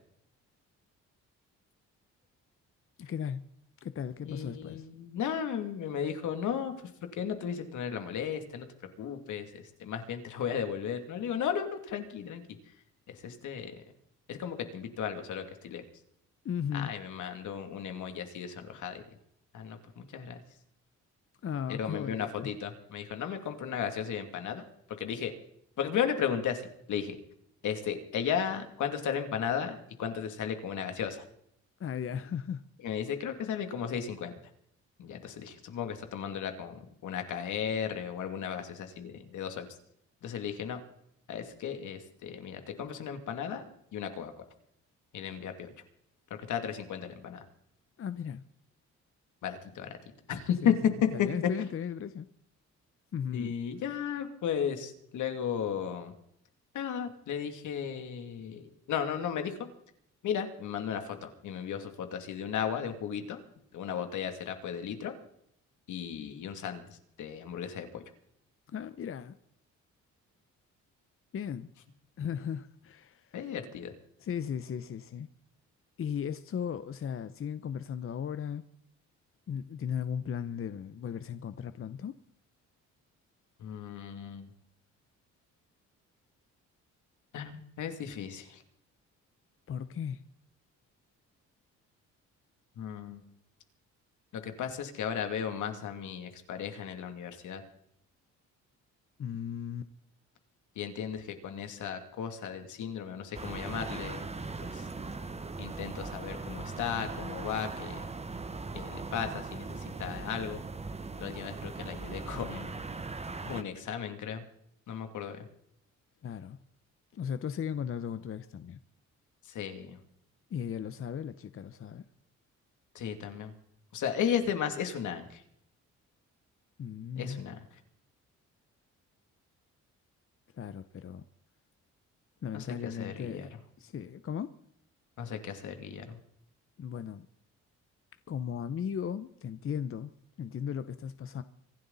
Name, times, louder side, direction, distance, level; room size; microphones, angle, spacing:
voice 1, 3.0-3.4 3.8-4.9 16.4-16.9 21.4-22.5 31.8-32.6 48.0-48.4 50.6-50.7 51.1-52.3 53.1-53.5 68.7-69.4 71.3-71.7 72.2-73.4 74.2-75.3 76.0-78.6 79.5-82.2 89.7-90.2 99.2-99.9 116.2-116.6 117.1-118.8 120.5-122.0 126.8-127.4 130.5-131.3 132.4-133.5 133.8-134.5 136.8-137.3 138.3-140.1 140.4-141.4, left 8 dB, 45° left, 0.8 m, -36 dB
voice 2, 4.2-8.7 9.0-12.4 13.1-13.8 14.3-15.8 16.7-19.0 19.5-20.4 21.8-24.6 25.0-25.3 25.8-27.1 27.6-31.2 32.8-34.3 35.0-39.8 40.2-40.8 41.3-43.6 43.9-44.3 45.1-45.7 46.5-47.4 49.4-50.0 50.3-50.7 51.2-51.3 53.3-56.1 56.7-59.6 60.2-63.4 63.7-65.1 65.9-68.0 73.3-73.9 83.6-84.5 87.3-88.6 92.8-93.2 94.3-97.6 100.8-104.3 104.6-104.9 105.6-108.1 108.7-110.6 111.2-112.8 113.4-114.4 114.9-115.5 119.4-120.0 122.9-123.5 123.9-125.4 127.2-127.6 132.5-133.5 135.2-136.2, left 8 dB, 75° left, 2.6 m, -35 dB
sound 1, 103.3-113.6, right 3 dB, 20° right, 1.3 m, -39 dB
25.5 x 11.5 x 4.1 m
cardioid pair, 90°, 30 cm